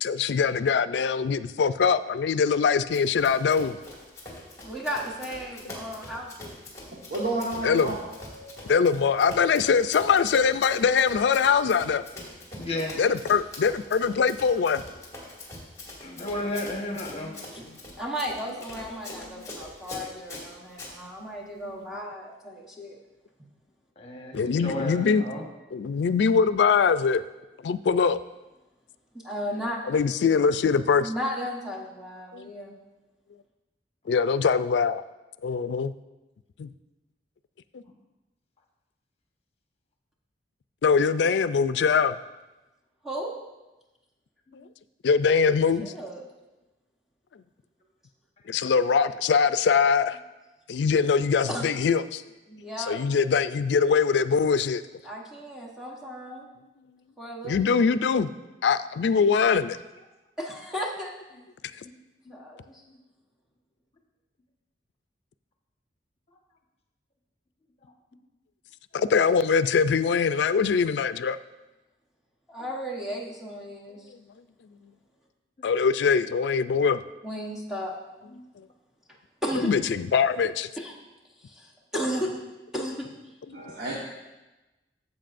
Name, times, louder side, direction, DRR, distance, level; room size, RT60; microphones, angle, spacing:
voice 1, 0.0-3.8 5.7-5.8 7.6-8.0 8.7-12.0 13.0-14.8 17.2-17.3 17.6-17.8 19.1-19.4 24.3-25.3 25.7-27.2 27.6-28.2 29.9-31.1 32.3-32.5 34.1-35.0 35.4-35.9 37.7-37.8 40.8-42.2 44.5-44.6 45.0-45.9 48.5-50.2 50.7-52.2 52.9-54.8 57.4-58.3 58.6-59.8 68.9-71.4 75.6-77.0 79.6-80.7 83.5-83.6, left 6 dB, 75° left, 13 dB, 0.4 m, -23 dB
Run, 2.9-20.9, left 1 dB, 20° left, 2.2 m, -43 dB
voice 2, 4.6-6.6 17.5-17.7 18.0-23.0 29.1-29.8 31.0-32.7 43.0-43.3 45.8-46.2 51.5-51.7 52.5-53.0 55.0-56.5 57.2-57.8 60.4-61.1 62.3-62.8 72.5-74.1 77.2-78.0 79.4-79.7 80.8-80.9 81.4-82.3 82.7-83.1, equal, 5° right, -4 dB, 1.1 m, -34 dB
voice 3, 6.9-8.7 9.1-9.3 83.5-83.9, right 2 dB, 55° right, -3 dB, 1.2 m, -32 dB
voice 4, 12.6-13.0 16.0-17.3 24.0-25.4 44.5-44.6 61.8-61.9 62.2-62.4 62.6-62.7 78.3-78.4, left 1 dB, 35° left, 1 dB, 1.3 m, -33 dB
13.0 x 7.4 x 2.6 m, 1.1 s
head